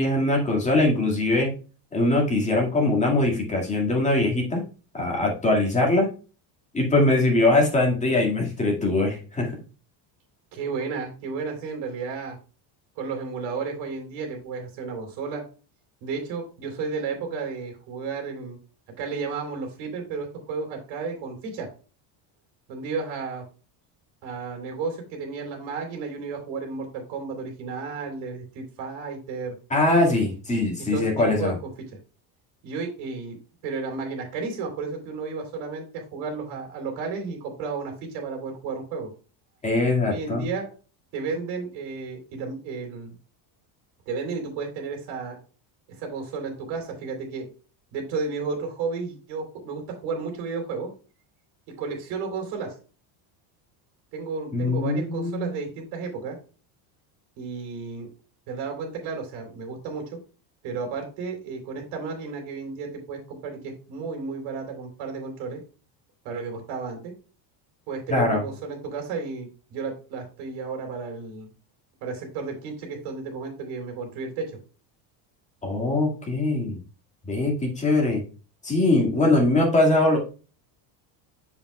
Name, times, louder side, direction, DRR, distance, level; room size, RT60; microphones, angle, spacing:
voice 1, 0.0-1.5 1.9-4.6 4.9-6.1 6.7-9.5 29.7-31.6 39.6-40.5 54.5-55.6 68.1-68.4 75.6-76.8 77.3-78.2 78.6-80.2, left 2 dB, 15° left, -1 dB, 2.0 m, -22 dB
voice 2, 10.5-12.4 13.0-15.4 16.0-18.6 19.0-21.7 22.7-23.4 24.2-29.6 30.8-31.7 32.6-33.4 33.6-39.1 40.1-40.7 41.1-43.2 44.1-45.4 45.9-47.5 47.9-50.9 51.8-52.8 54.1-56.4 57.4-58.1 58.5-60.2 60.6-65.6 66.2-67.1 67.9-71.5 72.0-74.6, right 4 dB, 65° right, 3 dB, 3.7 m, -33 dB
7.3 x 7.2 x 2.3 m, 0.35 s
cardioid pair, 160°, 50 cm